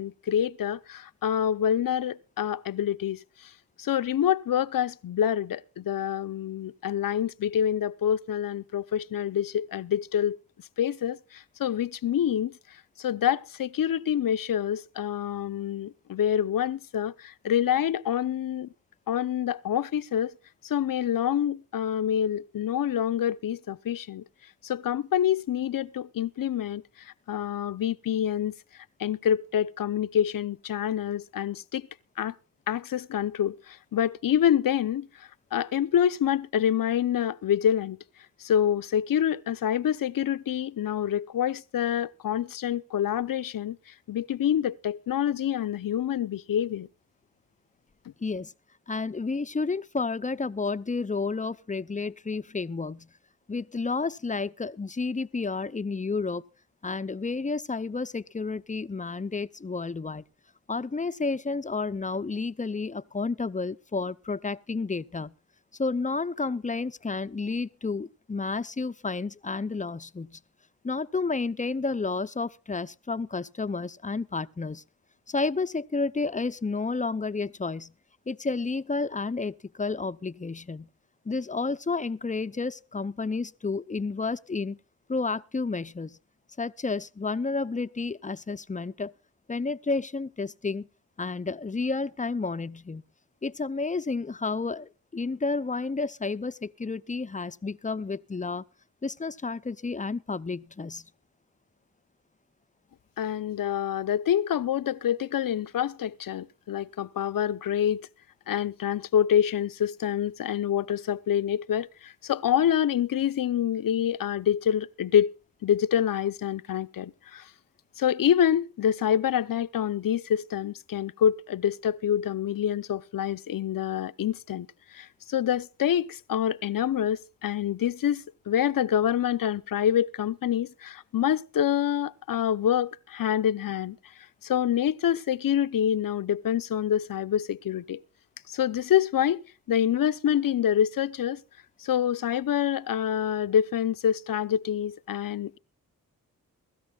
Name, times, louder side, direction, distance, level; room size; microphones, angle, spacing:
voice 1, 0.0-3.5 3.8-10.4 10.8-12.5 13.0-18.7 19.1-20.3 20.6-24.2 24.6-28.5 29.0-31.8 32.2-32.3 32.7-38.0 38.4-43.8 44.1-46.9 103.2-108.1 108.5-115.3 115.6-117.5 118.0-124.7 124.9-134.0 134.4-138.0 138.5-139.4 139.7-141.4 141.8-145.6, left 9 dB, 65° left, 0.8 m, -26 dB
voice 2, 48.2-48.5 48.9-53.1 53.5-56.4 56.8-60.2 60.7-65.3 65.8-70.4 70.8-74.8 75.3-77.9 78.3-80.9 81.3-84.8 85.1-86.2 86.6-89.1 89.5-90.9 91.2-93.0 93.4-98.6 99.0-101.0, left 4 dB, 20° left, 0.7 m, -31 dB
23.0 x 13.0 x 2.4 m
cardioid pair, 55°, 36 cm